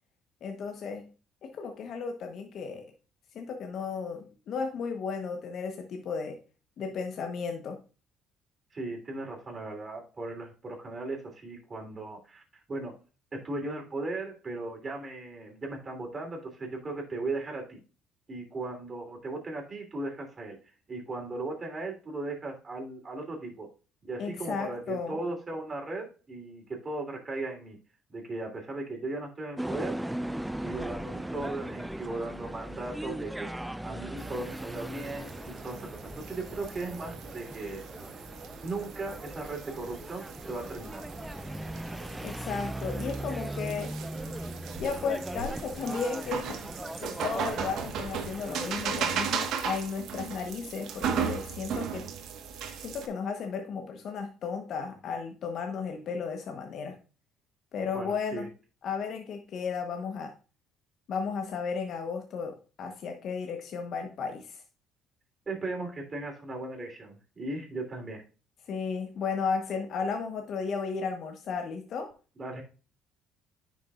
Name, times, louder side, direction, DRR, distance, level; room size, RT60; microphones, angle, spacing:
voice 1, 0.4-1.0 1.4-2.9 3.3-6.4 6.8-7.8 24.2-25.2 42.2-43.9 44.8-46.6 47.0-52.1 52.8-57.0 57.7-58.5 58.8-60.3 61.1-64.6 68.7-72.1, left 5 dB, 60° left, 4 dB, 1.0 m, -34 dB
voice 2, 8.7-12.4 12.7-12.9 13.3-17.8 18.3-20.6 20.9-23.7 24.0-27.8 28.1-30.0 30.6-33.5 33.8-37.8 38.6-41.1 57.9-58.5 65.4-68.2 72.4-72.6, right 2 dB, 35° right, 1 dB, 3.2 m, -37 dB
sound 1, 29.6-48.8, right 1 dB, 5° right, 0.4 m, -39 dB
sound 2, 34.2-53.1, right 7 dB, 70° right, 1.3 m, -37 dB
9.9 x 6.0 x 2.4 m, 0.34 s
supercardioid pair, 75°, 0 cm